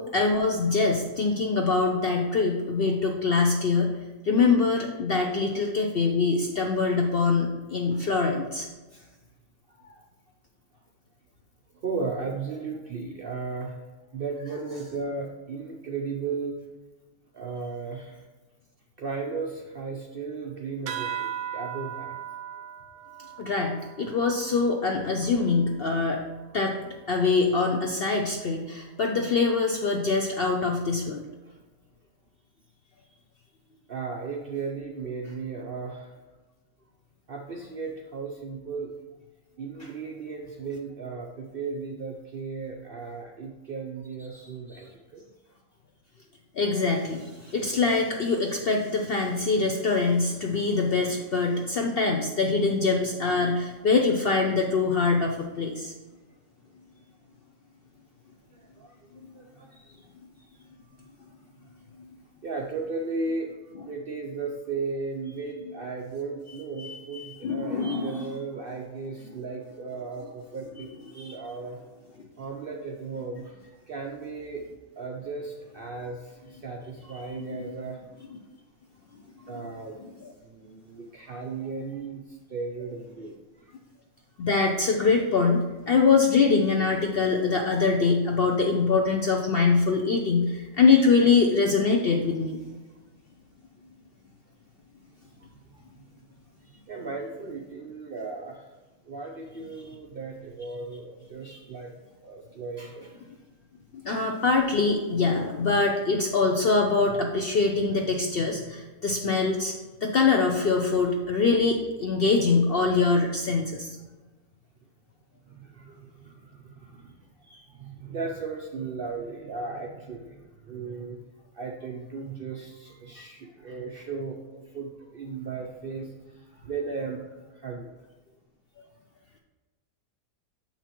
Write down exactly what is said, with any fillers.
I was just thinking about that trip we took last year. Remember that little cafe we stumbled upon in Florence? Oh, absolutely. Uh, that one was uh, incredible. Uh, Trinos, I still dream about it. About that. Right, it was so unassuming, uh, tucked away on a side street, but the flavors were just out of this world. Uh, it really made me uh, appreciate how simple ingredients, when uh, prepared with a care, uh, it can be uh, so magical. Exactly. It's like you expect the fancy restaurants to be the best, but sometimes the hidden gems are where you find the true heart of a place. Yeah, totally. It is the same with I don't know food uh, in general. I guess like uh, perfectly cooked or omelette at home can be uh, just as satisfying as a uh, mm, Italian sterile meal. That's a great point. I was reading an article the other day about the importance of mindful eating, and it really resonated with me. Yeah, mindful eating. Uh, what did you that about? Just like uh, slowing down. Uh, partly, yeah, but it's also about appreciating the textures, the smells, the color of your food, really engaging all your senses. That sounds lovely, uh, actually. Mm, I tend to just sh- uh, show food in my face when I am hungry.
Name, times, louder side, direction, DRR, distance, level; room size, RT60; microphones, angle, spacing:
voice 1, 0.0-3.9 4.2-8.7 23.4-26.2 26.5-26.8 27.1-31.2 44.3-44.5 44.7-44.8 46.6-55.9 66.5-68.3 69.3-69.4 71.1-71.4 77.4-77.7 79.5-79.6 80.0-80.3 84.4-92.6 101.5-101.6 104.0-109.7 110.0-114.0, left 4 dB, 65° left, 2 dB, 0.6 m, -24 dB
voice 2, 11.7-13.8 14.1-16.6 17.3-18.2 19.0-22.2 25.2-25.4 25.9-26.0 31.4-31.5 33.9-36.1 37.3-38.9 39.6-44.9 45.1-45.2 58.5-59.0 59.3-60.0 62.4-63.5 63.9-70.9 71.1-71.8 72.4-74.6 75.0-78.0 79.4-80.0 80.4-83.4 83.7-83.8 95.4-95.8 96.9-98.7 99.1-101.9 102.2-103.2 115.5-117.1 117.4-121.2 121.5-127.2 127.5-127.9, right 4 dB, 60° right, 1 dB, 0.6 m, -36 dB
sound 1, 20.9-25.8, right 9 dB, 75° right, 1.0 m, -38 dB
6.9 x 5.8 x 2.9 m, 1.2 s
omnidirectional pair, 1.5 m